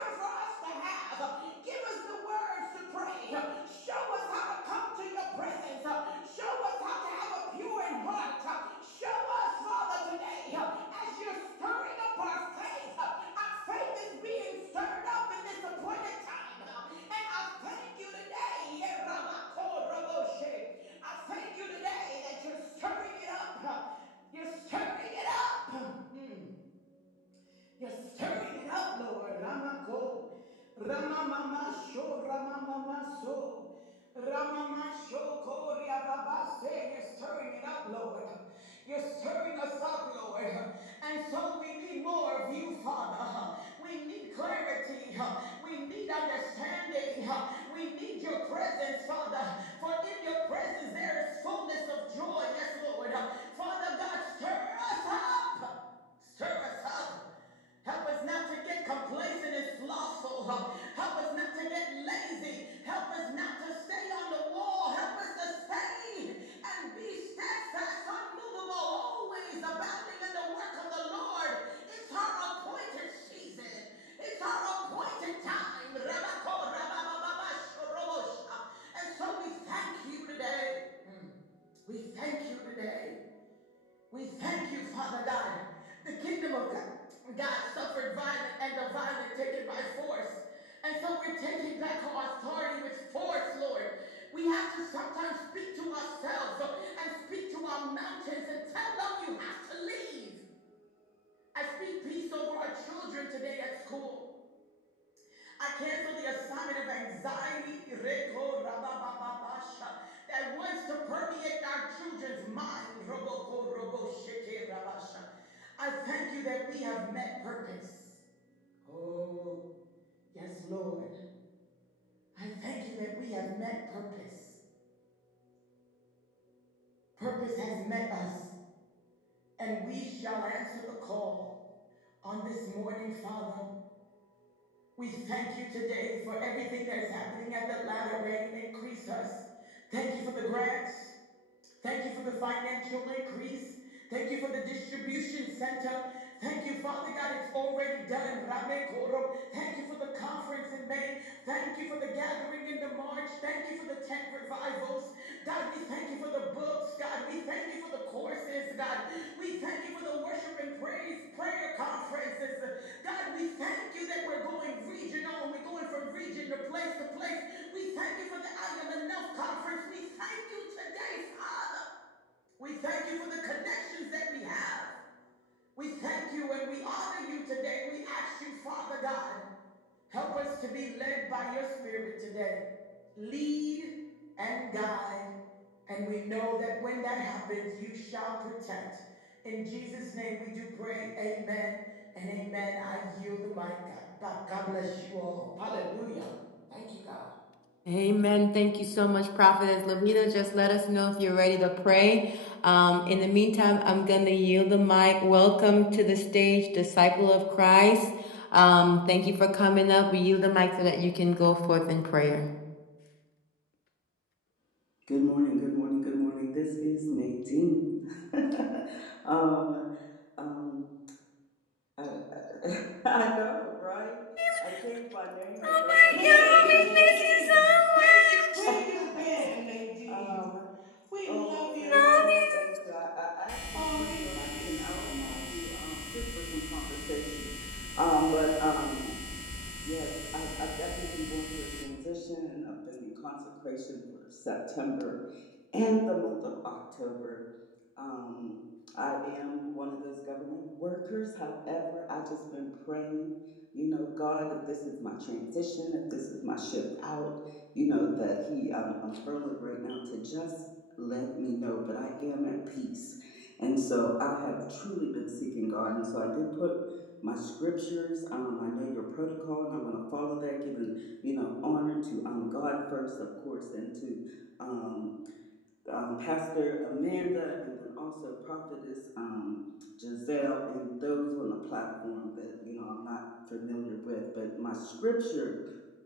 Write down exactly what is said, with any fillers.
for us to have. Give us the words to pray. Show us how to come to your presence. Show us how to have a pure in heart. Show us, Father, today, as you're stirring up our faith. Our faith is being stirred up in this appointed time. And I thank you today. I thank you today that you're stirring it up. You're stirring it up. Mm. You're stirring it up, Lord. Ramako. Ramamama sho. Ramamama so. Ramama sho. Koria babase. You're stirring it up, Lord. You're stirring us up, Lord. And so we need more of you, Father. We need clarity. We need understanding. We need your presence, Father. For in your presence there is fullness of joy. Yes, Lord. Father God, stir us up. Stir us up. Help us not to get complacent and slothful. Help us not to get lazy. Help us not to stay on the wall. Help us to stay and be steadfast, unmovable, always abounding in the work of the Lord. It's our appointed season. It's our appointed time. And so we thank you today. We thank you today. We thank you, Father God. The kingdom of God. God suffered violence, and the violent take it by force. And so we're taking back our authority with force, Lord. We have to sometimes speak to ourselves and speak to our mountains and tell them you have to leave. I speak peace over our children today at school. I cancel the assignment of anxiety that wants to permeate our children's mind. I thank you that we have met purpose. Oh, yes, Lord. I thank you that we have met purpose. Purpose has met us, and we shall answer the call on this morning, Father. We thank you today for everything that is happening at the latter rain. Increase us. Thank you for the grants. Thank you for the financial increase. Thank you for the distribution center. Thank you, Father God, it's already done. Thank you for the conference in May. Thank you for the gathering in the March. Thank you for the tent revivals. God, we thank you for the books. God, we thank you for the courses. God, we thank you for the worship and praise prayer conferences. God, we thank you that we're going regional. We're going from region to place to place. We thank you for the I Am Enough conference. We thank you today, Father. We thank you for the connections that we have. We thank you and we honor you today. We ask you, Father God, help us to be led by your Spirit today. Lead and guide. And we know that when that happens, you shall protect. In Jesus' name we do pray. Amen and amen. I yield the mic. God, God bless you all. Hallelujah. Thank you, God. Amen. Thank you so much, Prophetess Lavita. Just let us know if you're ready to pray. Um, in the meantime, I'm going to yield the mic. Welcome to the stage, Disciple of Christ. Um, thank you for coming up. We yield the mic so that you can go forth in prayer. Good morning, good morning, good morning. This is Nadine. um, um, I, I, I know, right? I changed my name. Oh my God, we miss you so much. Where you been, Nadine? Um, we oh, love you. Love you. Thank you. I, I actually feel like an hour um, just for some conversation. Um, but um, yes, I, I've definitely been going through a transition. I've been in consecration for September and the month of October. Um, I am one of those government workers. However, I just been praying, you know, God, if this is my transition, if this is my shift out, you know, that he, um, I'm furloughed right now to just let me know, but I am at peace. And so I have truly been seeking God. And so I did put my scriptures. Um, I know your protocol and I'm going to follow that, giving, you know, honor to um, God first, of course, and to, um, Um, Pastor Amanda, and then also Prophetess um, Giselle, and those on the platform that, you know, I'm not familiar with. But my scripture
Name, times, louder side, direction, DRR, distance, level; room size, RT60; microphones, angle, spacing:
voice 1, 0.0-26.5 27.4-33.7 34.1-55.7 56.2-57.2 57.8-83.2 84.1-86.8 87.2-100.4 101.5-104.2 105.3-118.0 118.8-119.6 120.3-121.3 122.3-124.7 127.2-128.5 129.6-131.5 132.2-133.7 134.1-134.7 135.0-141.1 141.8-171.9 172.6-174.9 175.8-179.4 180.1-182.6 183.2-183.9 184.4-185.3 185.9-196.3 196.7-197.3 199.8-200.6 226.1-227.6 228.6-230.4 230.8-232.2 233.7-235.7, equal, 15° right, -7 dB, 1.2 m, -38 dB
voice 2, 197.9-208.0 208.3-212.5 224.4-224.6 225.6-228.5 229.4-229.5 231.9-232.8, left 5 dB, 50° left, 8 dB, 0.3 m, -23 dB
voice 3, 215.1-219.8 220.4-220.8 222.0-224.2 224.6-227.1 228.7-229.4 230.1-230.7 231.3-233.6 234.0-235.0 235.4-239.2 239.8-243.4 243.6-244.0 244.5-245.2 245.7-247.4 248.0-248.6 249.0-253.3 253.7-257.3 257.7-260.5 261.0-266.7 267.2-274.2 274.6-275.1 275.8-279.6 280.0-283.2 283.5-285.5, equal, 25° left, -3 dB, 1.0 m, -34 dB
sound 1, 233.5-241.8, left 1 dB, 70° left, 1.1 m, -40 dB
6.7 x 3.2 x 6.1 m, 1.2 s
head